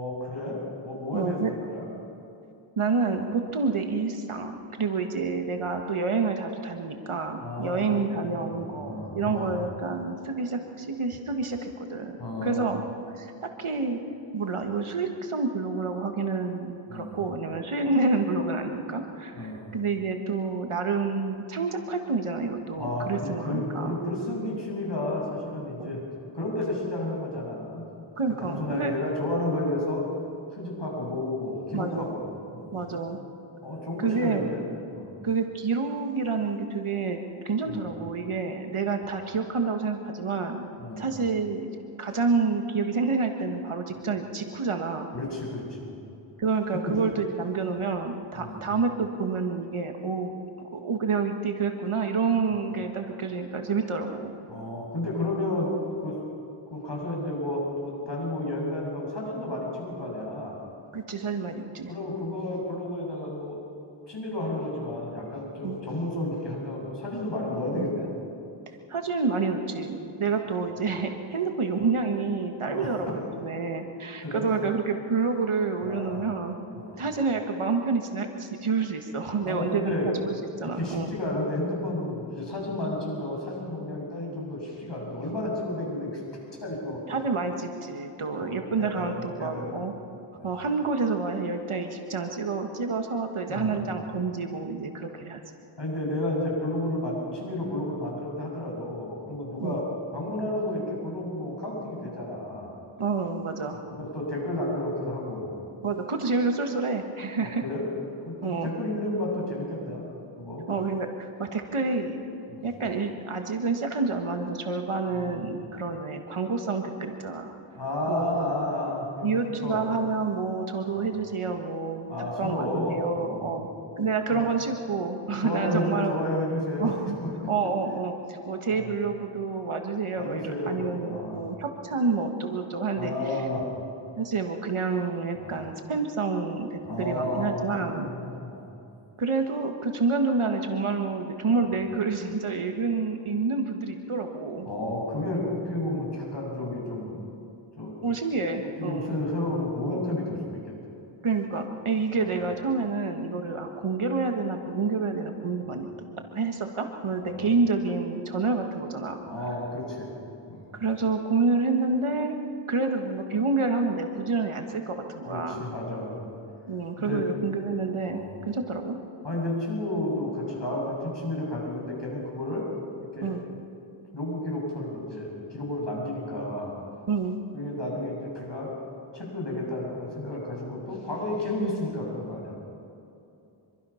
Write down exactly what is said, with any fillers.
어, 그래? 뭐, 뭐에 너, 대해서 살, 그런 거야? 나는 보통 내 일상, 그리고 이제 내가 또 여행을 자주 다니니까 여행 아, 다녀온 거, 이런 거를 어, 약간 쓰기 시작, 쓰기, 쓰기 시작했거든. 그래서 어, 딱히 몰라. 이걸 수익성 블로그라고 하기는 그렇고, 어, 왜냐면 수익 내는 블로그는 아니니까. 어. 근데 이제 또 나름 창작 활동이잖아, 이것도. 아, 글을 그지. 쓰는 글, 거니까. 글, 글쓰기 취미가 사실은 이제 그런 데서 시작하는 거잖아. 그 그러니까. 단순하게 그래, 내가 좋아하는 거에 대해서 수집하고 모으고 맞아. 기록하고. 맞아. 어, 좋은 그게, 취미인데? 어, 그게 기록이라는 게 되게 괜찮더라고. 이게 내가 다 기억한다고 생각하지만 어. 사실 가장 기억이 생생할 때는 바로 직전, 직후잖아. 그렇지, 그렇지. 그러니까 그걸 또 이제 남겨놓으면 다, 어, 다음에 또 보면 이게, 오, 오, 내가 이때 그랬구나. 이런 게 딱 느껴지니까 재밌더라고. 어, 근데 그러면 그, 그 가서 이제 뭐, 뭐 다니고 여행 다니고 하면 사진도 많이 찍을 거 아니야. 그치, 사진 많이 찍지. 그럼 그거 블로그에다가 뭐 취미로 하는 거지만 약간 좀 음. 전문성 있게 하려면 사진도 많이 넣어야 되겠네. 사진 많이 넣지. 내가 또 이제 핸드폰 용량이 딸리더라고, 요즘에. 그러다 그래? 보니까 그렇게 블로그를 야, 올려놓으면 어. 사진을 약간 마음 편히 지나, 지, 지울 수 있어. 내가 아, 언제든 다시 근데 볼 수 있잖아. 그게 어. 쉽지가 않은데 핸드폰 이제 사진 많이 찍는다고 사진 용량이 딸릴 정도로 쉽지가 않은데 얼마나 찍어 다니길래 그렇게짜리로 사진 많이 찍지. 또 예쁜 데 가면 또 대단해, 막, 어, 대단해. 어, 한 곳에서 막 십 장, 이십 장 찍어, 찍어서 또 이제 한 장 아, 던지고 이제 그렇게 해야지. 아니, 근데 내가 이제 블로그를 만, 취미로 블로그를 만들었다 하더라도 그러면 누가 응. 방문하는 거 이렇게 블로그 보고 카운팅이 되잖아. 어, 맞아. 그러면 또 댓글 남겨놓기도 하고. 맞아. 그것도 재밌어, 쏠쏠해. 아, 그래? 그, 그 어, 댓글 읽는 맛도 재밌겠다. 그거. 어, 그러니까 막 댓글이 약간 일- 아직은 시작한 지 얼마 안 돼서 절반은 그런 왜 광고성 댓글 있잖아. 아, 뭐 아, 아, 그렇게 해서, 비유추가하면 뭐 저도 해주세요. 뭐 아, 답방 와주세요. 어. 서로, 근데 나 그런 건 싫고 나는 좋아요 해주세요, 정말 좋아요 해주세요. 어, 어, 어, 뭐 제 블로그도 와주세요. 뭐 이런 와주세요. 아니면 뭐 아, 협찬 뭐 어쩌고 저쩌고 하는데 아, 사실 뭐 그냥 약간 스팸성 댓글이 많긴 하지만 아, 그래도 그 중간중간에 정말로 정말 내 글을 진짜 읽은 읽는 분들이 있더라고. 어, 그게 어떻게 보면 약간 저기 좀, 저, 어, 신기해. 어떻게 보면 어. 새- 새로운 모멘텀이 될 수도 있겠네. 그러니까 이- 이게 내가 처음에는 이거를 아, 공개로 해야 되나 비공개로 해야 되나 고민도 많이 했- 했었다. 그걸 내 어, 개인적인 저널 같은 거잖아. 아, 그렇지. 음, 그래서 고민을 했는데 그래도 뭔가 비공개를 하면 내가 부지런히 안 쓸 것 같은 거야. 그렇지. 맞아, 맞아. 음, 그래서 이제 근데, 공개를 했는데 어, 괜찮더라고. 아니, 내 친구도 같이 나하고 같은 취미를 가지고 있는데 걔는 그거를 이렇게 응, 로그 기록처럼 이제 기록으로 남기니까 응, 그게 나중에 이제 걔가 책도 내겠다는 그런 생각을 가지고 또 과거에 기록이 있으니까 그런 거 아니야.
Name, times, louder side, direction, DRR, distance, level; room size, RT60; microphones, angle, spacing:
voice 1, 0.0-1.9 7.4-9.6 12.2-12.7 16.9-17.2 19.3-19.6 22.8-26.0 26.3-27.8 28.5-30.0 30.5-32.2 32.5-33.0 33.6-34.6 34.9-35.2 37.6-37.8 40.8-41.1 45.1-45.9 46.7-46.9 48.4-48.6 54.5-55.7 56.0-56.2 56.7-60.6 61.9-63.6 64.1-68.1 72.7-73.1 74.2-74.6 75.8-76.2 76.7-77.0 79.5-80.1 80.6-86.2 86.6-87.0 88.4-89.8 90.4-90.5 93.5-93.8 95.8-99.8 100.1-102.7 103.9-105.5 107.4-107.8 108.3-110.1 110.4-110.6 112.5-112.8 115.1-115.5 117.7-119.4 119.6-119.9 120.9-121.0 122.1-123.6 124.3-124.5 125.4-127.3 128.7-128.9 130.2-131.4 133.0-133.7 135.4-135.5 136.8-138.7 144.7-147.2 147.8-147.9 148.8-150.8 155.7-155.8 157.3-157.5 159.3-160.1 160.5-160.6 165.3-166.3 167.0-167.2 168.1-168.3 169.2-172.7 173.1-173.4 174.1-176.7 177.5-178.7 179.1-182.6, left 1 dB, 60° left, -2 dB, 7.2 m, -32 dB
voice 2, 1.1-1.5 2.8-12.8 13.1-14.0 14.3-23.9 25.8-26.0 28.2-29.0 31.7-32.1 32.7-33.2 34.0-34.5 35.2-37.2 37.4-40.7 41.0-41.7 42.0-45.1 46.4-50.3 50.7-54.3 60.9-61.9 65.6-65.8 67.7-67.9 68.9-76.6 77.0-81.1 87.1-89.9 90.4-95.4 99.6-99.8 103.0-103.8 105.8-107.6 108.4-108.7 110.7-112.2 112.6-117.5 118.1-118.5 119.2-123.7 124.0-126.2 126.8-127.2 127.5-133.1 134.2-138.1 139.2-144.7 148.0-149.2 151.2-155.9 156.3-159.2 160.7-162.4 162.7-165.6 166.7-169.0 173.2-173.4 177.1-177.4 181.6-181.8, right 4 dB, 90° right, 4 dB, 1.6 m, -28 dB
25.5 x 23.0 x 5.8 m, 2.8 s
wide cardioid pair, 55°, 49 cm